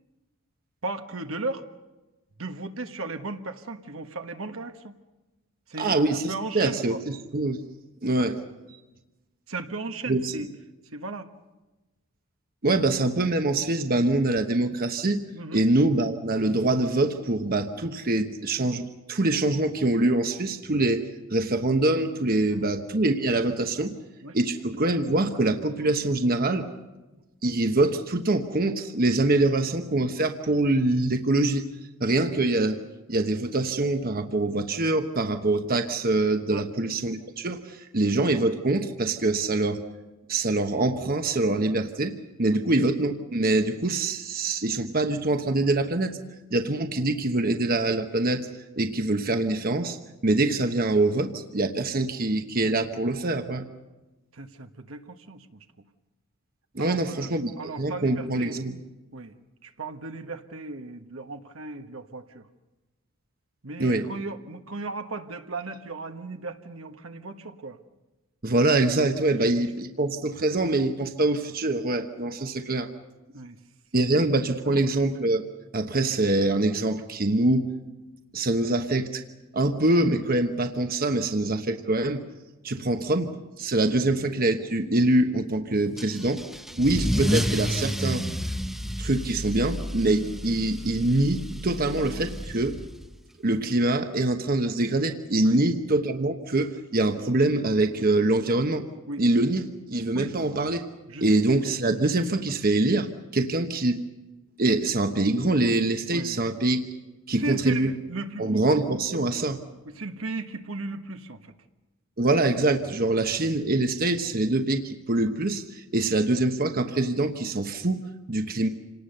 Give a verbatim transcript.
pas que de leur, de voter sur les bonnes personnes qui vont faire les bonnes réactions. Ah oui, c'est super, c'est ouais. C'est un peu en chaîne, c'est voilà. Ouais, bah, c'est un peu même en Suisse, bah, nous on a la démocratie mm-hmm. et nous bah, on a le droit de vote pour bah, toutes les change... tous les changements qui ont lieu en Suisse, tous les référendums, tous les, bah, tout est mis à la votation ouais. et tu peux quand même voir que la population générale, ils votent tout le temps contre les améliorations qu'on veut faire pour l'écologie. Rien qu'il y a, il y a des votations par rapport aux voitures, par rapport aux taxes de la pollution des voitures, les gens ils votent contre parce que ça leur ça leur emprunte sur leur liberté, mais du coup, ils votent non. Mais du coup, ils sont pas du tout en train d'aider la planète. Il y a tout le monde qui dit qu'ils veulent aider la, la planète et qu'ils veulent faire une différence, mais dès que ça vient au vote, il y a personne qui, qui est là pour le faire. Ouais. C'est un peu de l'inconscience, moi, je trouve. Non, non, franchement, alors, bien qu'on prend l'exemple. Oui, tu parles de liberté, de leur emprunt et de leur voiture. Mais oui. quand il n'y aura pas de planète, il n'y aura ni liberté, ni emprunt, ni voiture, quoi. Voilà, exact, ouais, bah, ils, ils pensent au présent, mais ils ne pensent pas au futur, ouais, non, ça c'est clair. Ouais. Et rien que bah, tu prends l'exemple, après c'est un exemple qui nous, ça nous affecte un peu, mais quand même pas tant que ça, mais ça nous affecte quand même. Tu prends Trump, c'est la deuxième fois qu'il a été élu en tant que président. Oui, peut-être qu'il a certains trucs qui sont bien, mais il, il nie totalement le fait que le climat est en train de se dégrader. Il nie totalement qu'il y a un problème avec euh, l'environnement. Oui. Il le nie, il ne veut même pas en parler. Et donc, c'est la deuxième fois qu'il se fait élire. Quelqu'un qui... Et c'est un pays grand, les, les States, c'est un pays qui contribue en grande portion à ça. C'est le pays qui pollue le plus, en fait. Voilà, exact. Genre la Chine et les States, c'est les deux pays qui polluent le plus. Et c'est la deuxième fois qu'un président qui s'en fout du climat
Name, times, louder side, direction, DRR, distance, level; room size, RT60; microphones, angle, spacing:
voice 1, 0.8-1.7 2.4-4.9 5.7-7.0 9.5-10.5 10.8-11.3 15.3-15.6 23.8-23.9 24.2-24.4 36.5-36.7 54.3-55.6 56.8-58.6 59.1-59.3 59.6-62.5 63.6-67.8 69.5-69.6 73.3-73.6 74.0-74.3 74.6-74.8 82.7-82.8 83.9-84.0 88.9-89.0 95.4-95.6 98.0-98.1 99.1-99.2 100.1-100.3 101.1-101.4 106.1-106.5 107.4-108.6 109.8-111.5 116.0-116.1, right 2 dB, 70° right, 6 dB, 1.4 m, -36 dB
voice 2, 5.8-7.6 8.0-8.4 8.7-8.8 10.1-10.3 12.6-15.2 15.5-23.9 24.3-26.7 27.4-31.7 32.0-32.8 33.1-39.8 40.3-42.1 42.4-46.2 46.5-48.5 48.8-50.0 50.2-53.7 56.7-58.8 63.8-64.0 68.4-72.9 73.9-75.4 75.7-77.7 78.3-79.2 79.5-82.2 82.6-86.4 86.8-88.2 89.0-92.8 93.4-98.8 99.2-99.6 99.9-100.8 101.2-104.0 104.6-106.8 107.3-107.9 108.4-109.6 112.2-118.7, right 2 dB, 45° right, 6 dB, 1.2 m, -24 dB
Car / Engine starting / Accelerating revving vroom, 86.0-93.1, equal, ahead, 1.1 m, -30 dB
27.5 x 19.0 x 6.7 m, 1.1 s
head